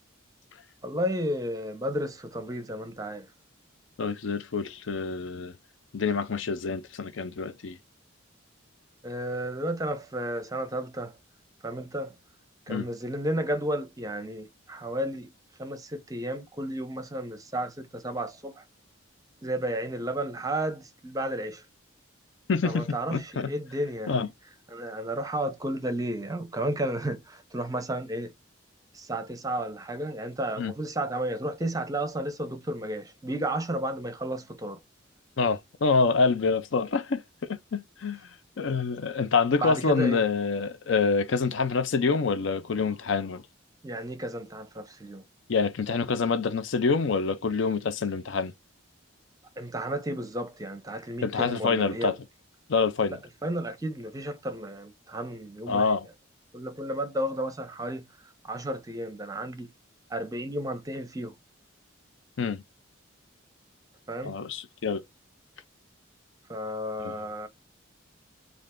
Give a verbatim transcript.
والله بدرس في تمريض زي ما انت عارف. طيب زي الفل. آه، الدنيا معاك ماشية ازاي؟ انت في سنة كام دلوقتي؟ آه، دلوقتي انا في سنة تالتة. فاهم انت؟ كانوا مم. منزلين لنا جدول يعني حوالي خمس ست ايام كل يوم، مثلا من الساعة ستة سبعة الصبح زي بياعين اللبن لحد بعد العشاء. فما تعرفش ايه الدنيا اه. يعني. انا انا اروح اقعد كل ده ليه يعني؟ وكمان كان تروح مثلا ايه الساعة تسعة ولا حاجة، يعني انت مم. المفروض الساعة تمانية تروح تسعة تلاقي اصلا لسه الدكتور ما جاش، بيجي عشرة بعد ما يخلص فطار. اه اه قلبي يا افطار. آه، انت عندكم بعد كده اصلا ايه؟ آه، آه، كذا امتحان في نفس اليوم ولا كل يوم امتحان ولا؟ يعني ايه كذا امتحان في نفس اليوم؟ يعني بتمتحنوا كذا مادة في نفس اليوم ولا كل يوم متقسم الامتحان؟ امتحانات ايه بالظبط؟ يعني امتحانات الميد امتحانات ترم ولا الفاينل اللي هي؟ بتاعتك؟ لا لا، الفاينل. لا الفاينل اكيد مفيش اكتر من امتحان من يوم واحد اه. يعني. كل كل ماده واخده مثلا حوالي عشرة ايام، ده انا عندي أربعين يوم همتحن فيهم. امم. فاهم؟ اه بس كتير أوي. ف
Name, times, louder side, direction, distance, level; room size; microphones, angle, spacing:
voice 1, 0.8-3.3 9.0-11.1 11.6-12.1 12.7-15.3 15.6-18.6 19.4-21.6 22.6-24.3 24.7-28.3 28.9-34.8 39.6-40.2 43.8-45.2 49.6-52.2 53.1-55.9 56.5-59.7 60.1-61.3 64.1-64.3 66.5-67.5, right 1 dB, 15° right, 0.6 m, -32 dB
voice 2, 4.0-5.5 5.9-7.8 12.7-12.9 22.5-22.9 23.1-23.5 24.1-24.3 30.6-30.7 35.4-37.2 37.7-38.2 38.6-43.4 45.5-48.5 51.2-52.1 52.7-53.2 55.7-56.0 62.4-62.6 64.2-65.0 67.0-67.2, left 4 dB, 65° left, 0.5 m, -26 dB
3.2 x 2.5 x 3.6 m
head